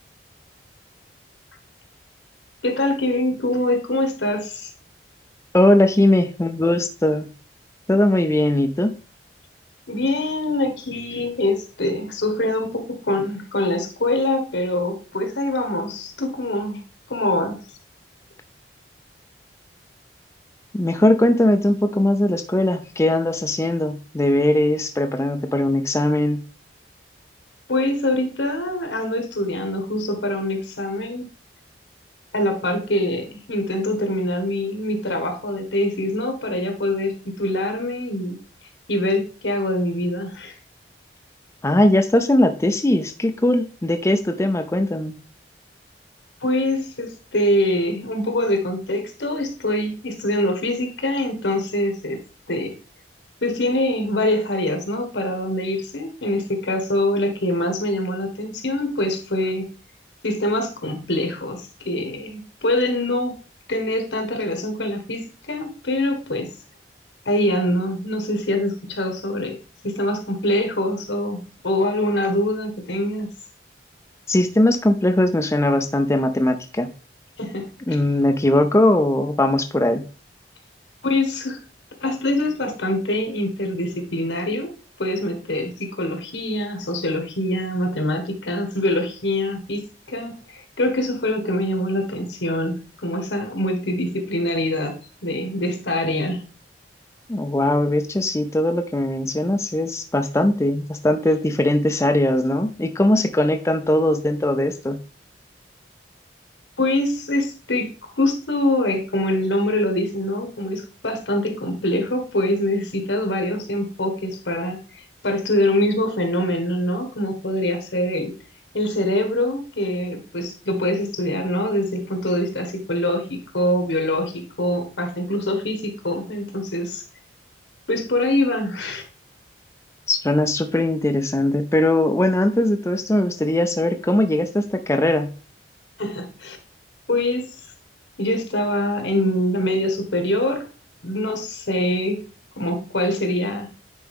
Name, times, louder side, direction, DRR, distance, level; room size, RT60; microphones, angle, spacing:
voice 1, 2.6-4.7 9.9-16.8 17.1-17.6 27.7-31.3 32.3-38.4 38.9-40.6 46.4-52.2 52.5-52.8 53.4-59.7 60.2-63.4 63.7-66.5 67.2-69.6 69.8-73.3 77.4-77.7 81.0-81.6 82.0-84.7 85.0-96.5 106.8-118.3 118.7-127.0 127.9-129.0 136.0-136.6 137.1-137.6 138.2-140.7 141.0-142.2 142.6-143.7, left 1 dB, 85° left, 6 dB, 1.6 m, -24 dB
voice 2, 5.5-7.3 7.9-8.9 20.7-26.4 41.6-45.2 74.3-76.9 77.9-80.0 97.3-105.0 130.1-135.3, left 1 dB, 15° left, 6 dB, 0.4 m, -20 dB
9.4 x 4.2 x 3.5 m, 0.35 s
head